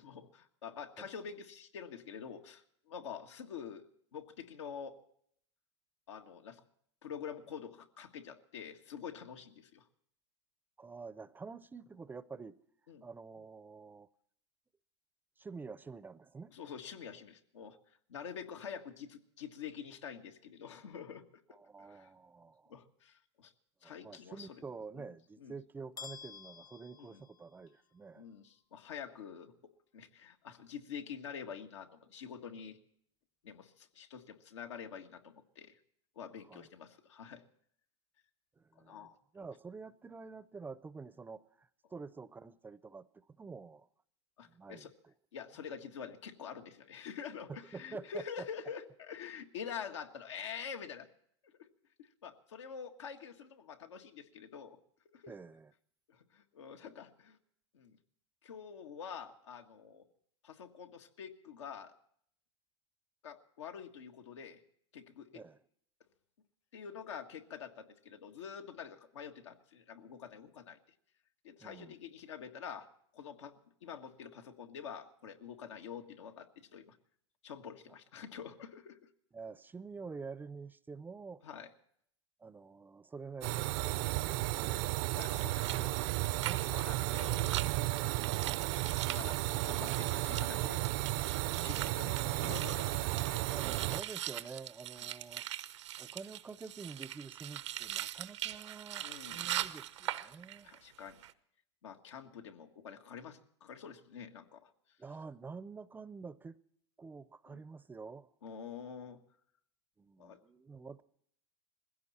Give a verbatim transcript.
もうあ多少勉強してるんですけれど、なんかすぐ目的のあのなんかプログラムコードが書けちゃってすごい楽しいんですよ。ああ、じゃあ楽しいってことはやっぱり、うん、あのー、趣味は趣味なんですね。そうそう、趣味は趣味です。もうなるべく早く 実, 実益にしたいんですけれど。あ最近はそれ、まあ、趣味とね、実益を兼ねてるなら、それに越したことはないですね。うんうんまあ、早く、ね、あの実益になればいいなと思って、仕事に、ね、も一つでもつながればいいなと思っては勉強してます。はい。はい、かな。じゃあ、それやってる間っていうのは、特にそのストレスを感じたりとかってこともないって。いや、それが実は、ね、結構あるんですよね。エラーがあったら、えーみたいな。まあ、それを解決するのもまあ楽しいんですけれど、えー、なんか、うん、今日はあのパソコンのスペックがが悪いということで結局、えー、っていうのが結果だったんですけれど、ずっと誰か迷ってたんですよね。なんか動かない動かないって。で最終的に調べたら、うん、このパ今持っているパソコンではこれ動かないよっていうのが分かって、ちょっと今しょんぼりしてました今日。いや趣味をやるにしても、はい。あのそれなりにそうですよね。あのお金をかけずにできる趣味ってなかなかないですよね。確かに。まあキャンプでもお金かかります。かかりそうですよね。なんか。いやなんだかんだ結構かかりますよ。おお。まあ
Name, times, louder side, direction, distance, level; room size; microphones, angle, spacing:
voice 1, 0.0-3.8 4.1-5.0 6.1-6.6 7.0-9.8 12.9-13.0 16.5-17.8 18.1-21.2 21.8-22.1 22.7-23.5 23.8-24.5 24.9-25.0 25.4-25.5 27.0-27.2 28.1-29.5 29.9-32.8 33.4-35.8 36.1-37.4 38.8-39.2 44.4-44.9 45.3-51.1 52.0-54.8 55.1-55.3 56.1-57.4 57.7-58.0 58.4-60.0 60.4-61.9 63.2-64.6 64.9-65.4 66.7-70.8 71.4-72.9 73.1-77.0 77.4-79.0 81.4-81.7 85.1-85.9 86.5-87.6 87.9-90.9 91.2-93.4 99.0-99.5 100.6-101.2 101.8-104.7 107.5-107.6 108.4-109.2 110.2-110.4, left 7 dB, 90° left, 1.7 m, -47 dB
voice 2, 10.8-12.6 13.0-14.1 15.4-16.5 21.5-22.8 23.8-28.2 36.4-36.7 38.6-43.9 44.5-45.1 47.5-48.5 55.3-55.7 65.3-65.6 71.6-71.9 79.3-81.4 82.4-85.0 85.4-86.7 89.7-89.9 93.5-95.4 96.0-100.7 105.0-106.6 107.0-108.3 110.0-111.0, right 4 dB, 15° right, 0.5 m, -48 dB
sound 1, 26.0-28.0, left 6 dB, 25° left, 0.8 m, -51 dB
little gaz pipeline, 83.4-94.0, right 19 dB, 55° right, 0.6 m, -34 dB
sound 2, 85.2-100.8 101.1-101.3, right 12 dB, 90° right, 0.9 m, -42 dB
20.0 x 16.5 x 4.2 m
hypercardioid pair, 120°, 15 cm